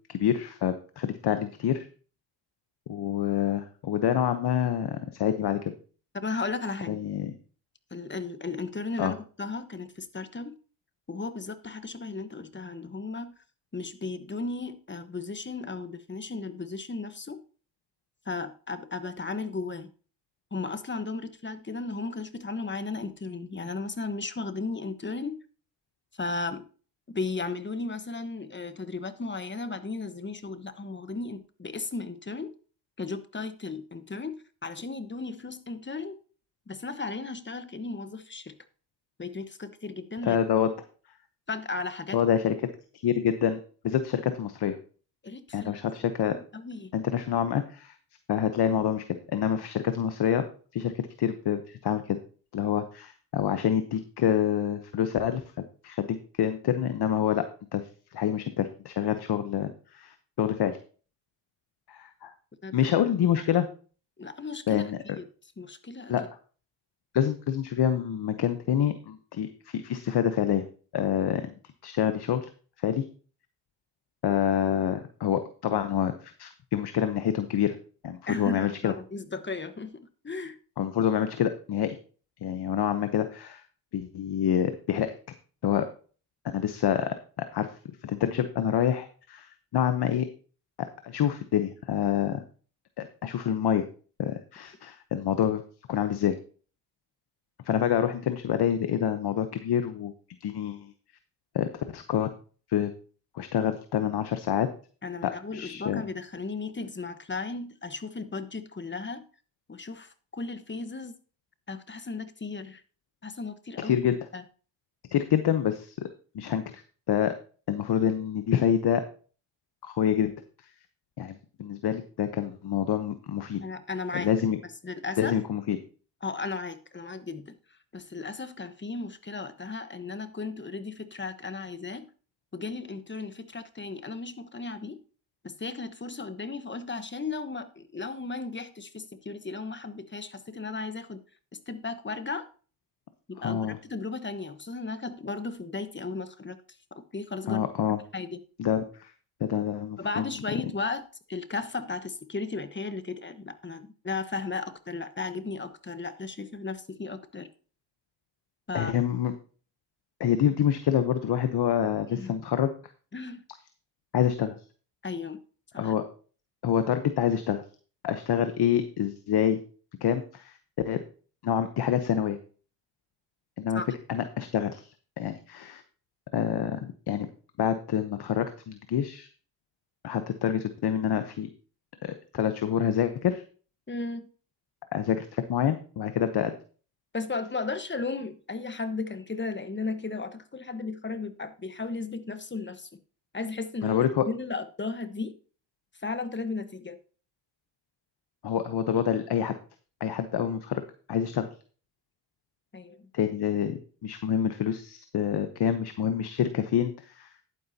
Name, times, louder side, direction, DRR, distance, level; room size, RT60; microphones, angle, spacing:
voice 1, 0.1-1.9 2.9-5.7 6.9-7.4 9.0-9.1 40.2-40.7 42.1-42.6 43.0-43.6 43.8-44.8 45.5-46.4 46.9-47.9 48.3-50.4 50.7-52.2 52.5-55.4 55.8-57.4 57.7-60.8 61.9-62.3 62.7-63.7 64.7-65.0 66.1-66.2 67.1-70.7 70.9-71.5 71.8-72.5 72.8-73.0 74.2-77.8 78.0-78.9 80.8-82.0 82.4-83.6 83.9-85.1 85.6-85.9 86.5-87.1 87.5-87.7 88.0-90.3 91.0-92.4 93.0-93.9 94.2-95.6 95.9-96.4 97.6-100.1 100.4-100.9 101.5-102.3 102.7-102.9 103.3-104.7 105.2-106.0 113.8-114.2 115.1-116.0 116.3-116.8 117.1-117.3 117.7-119.0 119.8-120.3 121.2-123.6 124.1-124.6 125.2-125.8 143.4-143.8 147.5-148.0 148.6-149.1 149.4-150.3 158.7-159.3 160.2-162.7 164.1-164.5 165.8-166.0 166.6-167.6 168.0-169.6 170.0-170.6 170.9-171.0 171.4-172.4 173.6-173.8 174.1-175.8 176.3-177.3 177.6-179.3 180.0-181.5 182.0-183.4 184.9-186.5 193.8-194.2 198.4-199.6 200.0-200.8 201.1-201.5 203.1-207.3, left 9 dB, 60° left, 9 dB, 1.0 m, -27 dB
voice 2, 6.2-7.0 7.9-10.6 11.1-13.3 13.7-17.4 18.3-19.9 20.5-25.4 26.1-26.7 27.1-32.5 33.0-36.2 36.7-38.5 39.2-40.4 41.5-42.2 45.2-45.7 46.3-46.9 62.6-62.9 64.2-65.2 65.6-66.1 78.3-80.6 105.0-109.2 109.7-111.1 111.7-112.8 113.2-114.0 114.3-114.4 123.6-124.3 124.8-125.4 126.2-127.6 127.9-132.1 132.5-135.0 135.4-141.2 141.7-142.4 143.3-146.6 146.9-147.6 148.1-148.4 150.0-151.0 151.3-157.5 158.7-158.9 162.0-162.3 163.1-163.4 165.0-165.4 165.7-165.9 173.7-173.8 183.9-184.3 187.1-192.9 193.3-194.0 194.3-195.3 196.0-197.0 202.7-203.1, left 3 dB, 25° left, 11 dB, 1.2 m, -35 dB
11.0 x 9.4 x 2.9 m, 0.40 s
supercardioid pair, 60°, 45 cm